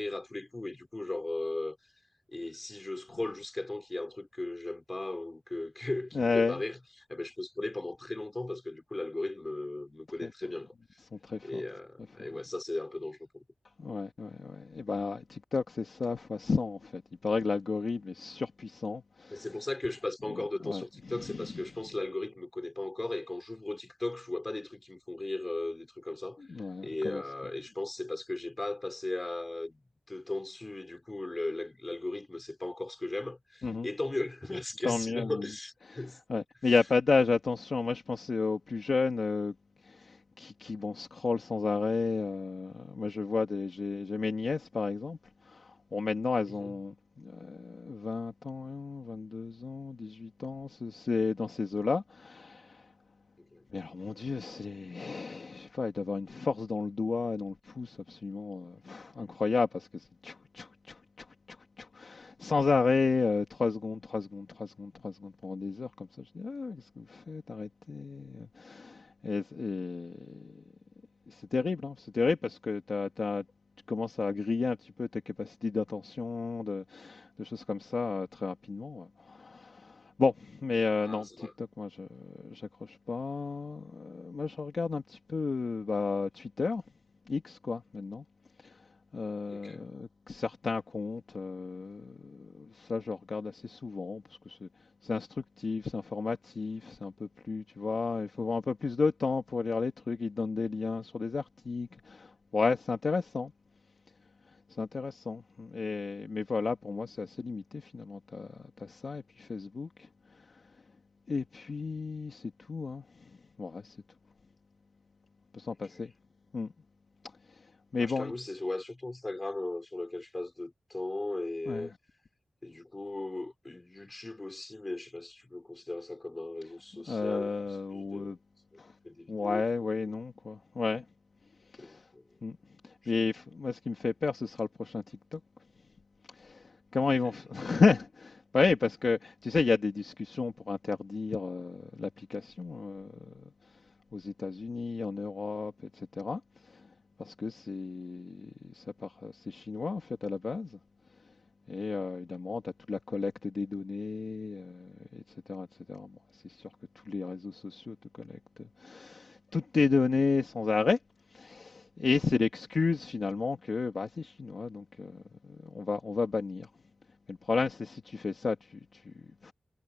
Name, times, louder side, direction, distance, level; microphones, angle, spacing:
voice 1, 0.0-1.8 2.3-6.8 7.1-11.0 11.4-13.4 19.3-26.4 26.8-36.2 46.6-46.7 53.4-53.6 81.0-81.5 89.5-89.8 115.8-116.0 117.9-121.9 122.6-127.5 127.9-128.3 129.0-129.7 131.8-132.3 133.0-133.1, left 2 dB, 20° left, 4.6 m, -37 dB
voice 2, 6.1-6.6 10.2-10.3 11.1-11.5 13.8-19.5 20.6-21.5 26.5-27.2 33.6-33.9 34.8-35.5 35.9-36.0 36.3-39.5 39.8-45.2 45.5-52.8 53.7-70.6 71.3-73.4 73.9-86.8 87.3-88.2 88.6-88.8 89.1-94.7 95.0-103.5 104.8-110.1 111.3-113.1 113.6-114.0 115.5-116.1 116.5-116.7 117.9-118.3 121.7-121.9 127.1-128.4 128.8-128.9 129.3-131.0 131.8-132.0 132.4-132.6 132.8-135.0 135.3-135.4 136.4-143.5 144.1-146.4 146.7-146.8 147.2-150.8 151.7-155.2 155.5-156.6 157.1-158.4 158.8-161.0 161.3-166.7 167.3-169.5, left 4 dB, 55° left, 1.9 m, -32 dB
wide cardioid pair, 145°, 0 cm